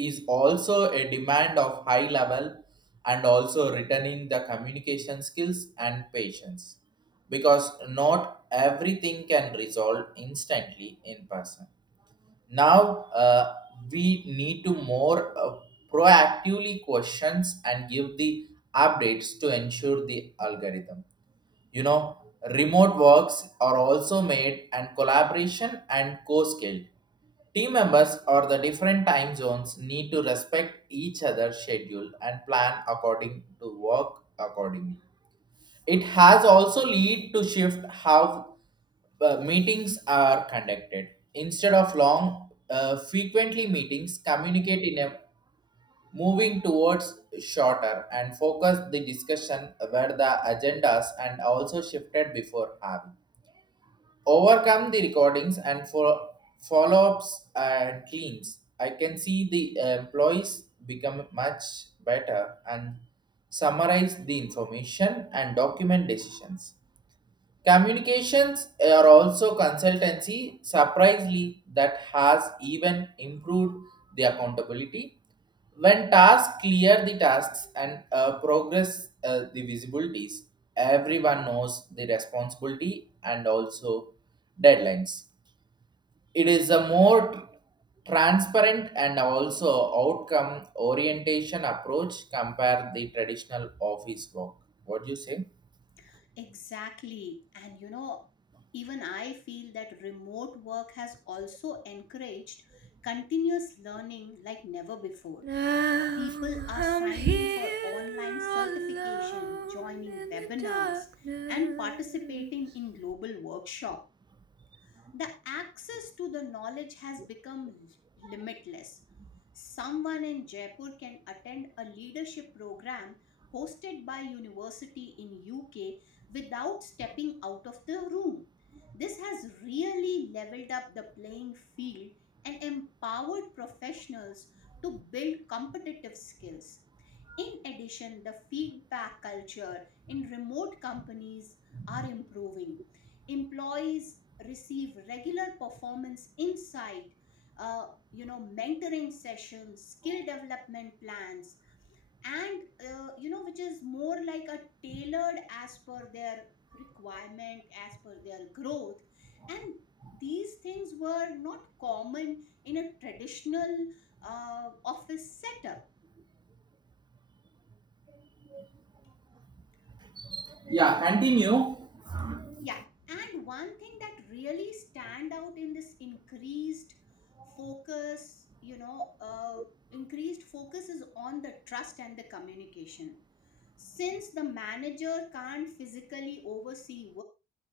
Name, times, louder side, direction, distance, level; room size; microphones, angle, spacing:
voice 1, 0.0-2.6 3.0-6.7 7.3-11.5 12.5-15.6 15.9-18.5 18.7-21.0 21.7-22.1 22.4-26.9 27.5-35.0 35.9-38.5 39.2-41.1 41.3-45.2 46.1-53.1 54.3-56.3 56.7-58.5 58.8-63.0 63.5-66.7 67.6-73.9 74.2-75.1 75.8-80.4 80.8-84.1 84.6-85.2 86.3-87.5 88.1-94.5 94.9-95.4 137.3-137.4 141.8-141.9 168.5-168.6 170.2-172.7, right 4 dB, 20° right, 0.6 m, -24 dB
voice 2, 96.0-98.2 98.7-105.5 106.2-111.1 111.5-114.0 115.1-117.9 118.2-119.0 119.6-123.2 123.5-125.9 126.3-128.4 128.9-132.1 132.4-134.4 134.8-136.8 137.4-139.8 140.1-141.5 141.9-142.8 143.3-144.1 144.4-147.1 147.6-151.5 152.2-156.5 156.7-159.8 160.2-164.0 164.2-165.8 172.6-176.8 177.6-183.2 183.8-187.2, left 8 dB, 75° left, 3.0 m, -38 dB
Female singing, 105.4-112.5 113.1-113.2, right 8 dB, 55° right, 1.2 m, -31 dB
16.5 x 8.2 x 2.6 m
cardioid pair, 90°, 20 cm